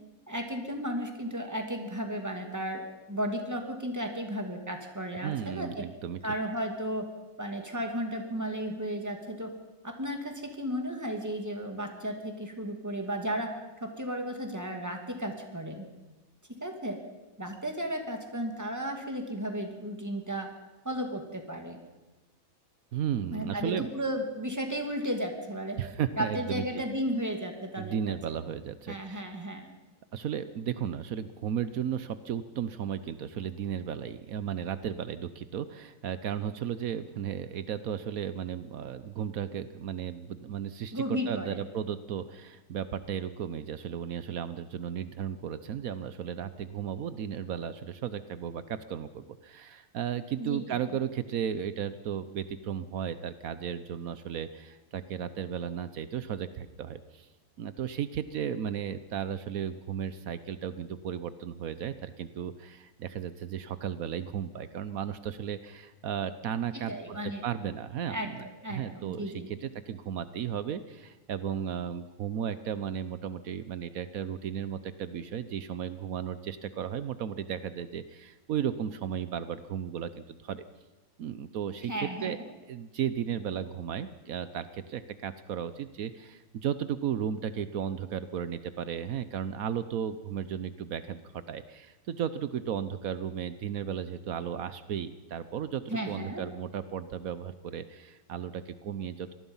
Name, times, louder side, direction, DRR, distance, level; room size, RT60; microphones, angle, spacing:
voice 1, 0.3-2.8 3.1-5.9 6.2-7.1 7.4-9.5 9.8-13.5 13.8-15.9 16.6-17.0 17.4-20.5 20.8-21.8 23.3-25.8 26.2-28.1 28.9-29.6 40.9-41.6 50.4-50.6 66.7-67.4 68.1-68.4 68.6-69.5 81.9-82.5 95.9-96.4, equal, 10° right, 4 dB, 2.6 m, -34 dB
voice 2, 5.2-6.3 22.9-23.9 25.8-26.6 27.8-29.3 30.1-57.3 57.6-80.6 81.2-82.4 82.7-99.3, right 8 dB, 80° right, 13 dB, 1.3 m, -35 dB
25.0 x 19.0 x 5.6 m, 1.1 s
omnidirectional pair, 1.5 m